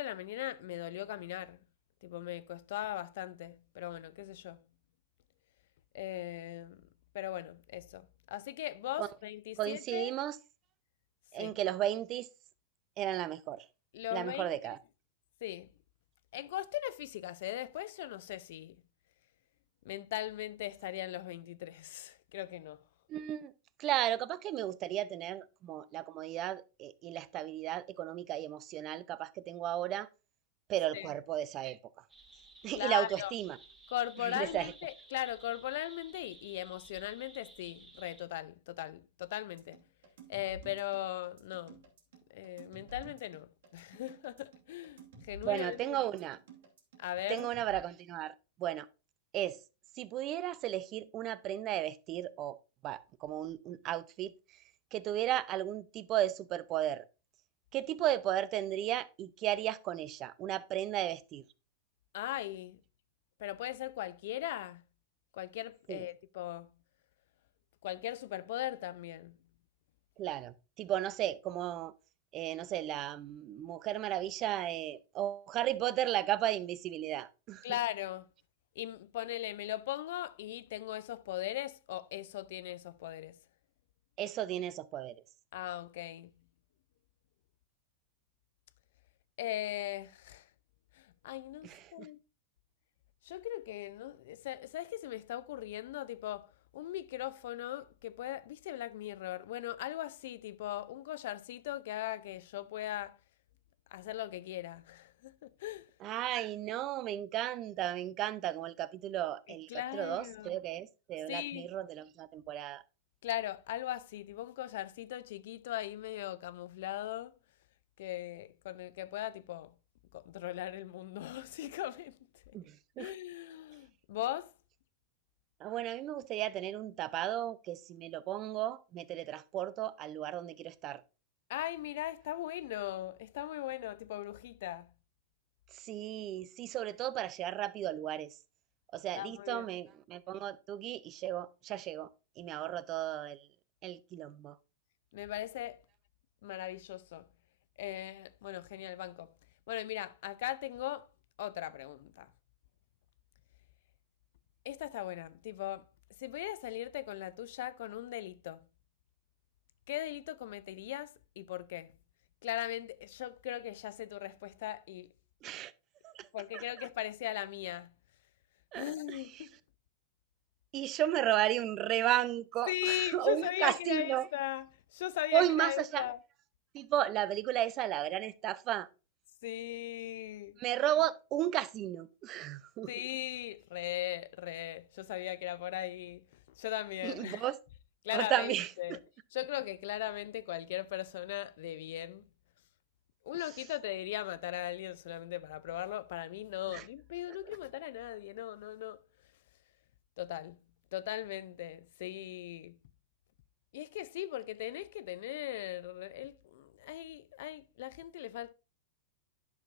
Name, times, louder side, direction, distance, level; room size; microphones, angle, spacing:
voice 1, 0.0-1.6 2.0-4.6 5.9-6.9 7.1-10.1 11.4-11.5 13.9-14.6 15.4-15.7 16.3-18.8 19.8-22.8 30.9-31.1 32.7-33.3 33.9-39.8 40.3-41.8 42.3-46.0 47.0-47.5 62.1-62.8 63.4-64.8 65.3-66.7 67.8-69.4 77.6-78.3 78.8-83.4 85.5-86.3 89.4-90.5 90.9-92.2 93.2-103.2 103.9-105.9 109.5-110.6 111.3-111.7 113.2-117.3 118.0-119.7 120.1-122.2 122.5-122.6 123.0-124.5 131.5-134.9 139.1-139.7 145.1-145.8 146.4-147.3 147.8-149.3 149.7-151.1 151.4-152.3 154.6-155.8 156.2-158.7 159.9-161.9 162.4-165.1 166.3-167.9 168.7-169.5 172.7-174.7 174.9-176.2 179.4-180.6 182.9-186.2 186.6-187.4 188.0-189.0 189.3-192.3 193.2-199.0 200.2-200.6 200.9-202.8 203.7-208.5, left 14 dB, 70° left, 0.5 m, -39 dB
voice 2, 9.6-10.4 11.3-12.3 13.0-13.6 14.1-14.8 23.1-23.5 23.8-30.1 30.7-31.8 32.6-33.6 34.2-34.7 45.4-46.4 47.3-48.9 49.3-49.6 50.0-52.6 52.8-54.3 54.9-57.0 57.7-61.4 65.9-66.0 70.2-71.9 72.3-77.7 84.2-85.2 91.6-92.1 106.0-112.8 122.5-123.1 125.6-131.0 135.7-138.3 138.9-142.1 142.4-143.4 143.8-144.6 165.4-165.7 166.0-166.3 166.5-166.9 168.7-169.5 170.7-174.3 175.3-176.1 176.7-178.9 180.6-182.9 187.0-187.6 188.1-188.7 196.7-196.8 197.5-197.6, right 13 dB, 35° right, 0.5 m, -34 dB
sound 1, 32.1-38.2, right 2 dB, 10° right, 2.1 m, -56 dB
sound 2, 39.6-47.8, right 1 dB, 80° right, 2.5 m, -52 dB
10.5 x 6.4 x 2.5 m
supercardioid pair, 135°, 0 cm